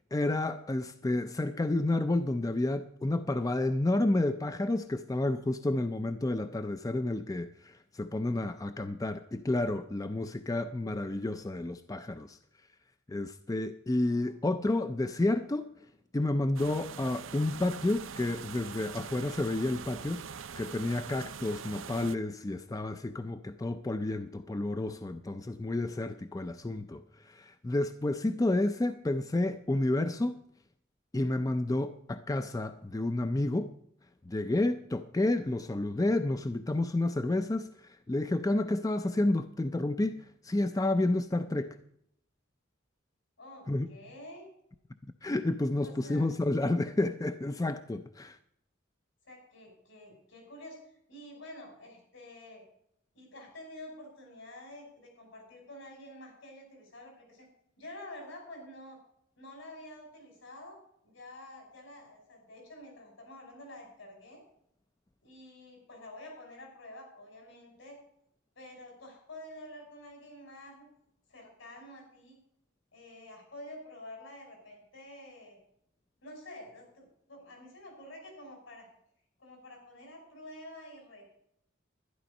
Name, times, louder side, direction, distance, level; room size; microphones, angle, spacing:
voice 1, 0.1-12.4 13.1-15.7 16.1-20.3 20.6-30.4 31.1-33.7 34.3-41.7 43.7-43.9 45.2-48.4, left 2 dB, 15° left, 0.4 m, -30 dB
voice 2, 14.0-14.4 43.4-44.5 45.8-46.3 49.2-50.8 51.1-52.6 53.1-57.5 57.8-59.0 59.4-64.4 65.2-68.0 68.6-70.9 71.3-72.4 72.9-75.6 76.2-78.9 79.4-81.4, left 1 dB, 75° left, 5.8 m, -49 dB
sound 1, 16.5-22.1, right 6 dB, 80° right, 0.6 m, -43 dB
11.5 x 11.0 x 5.3 m
head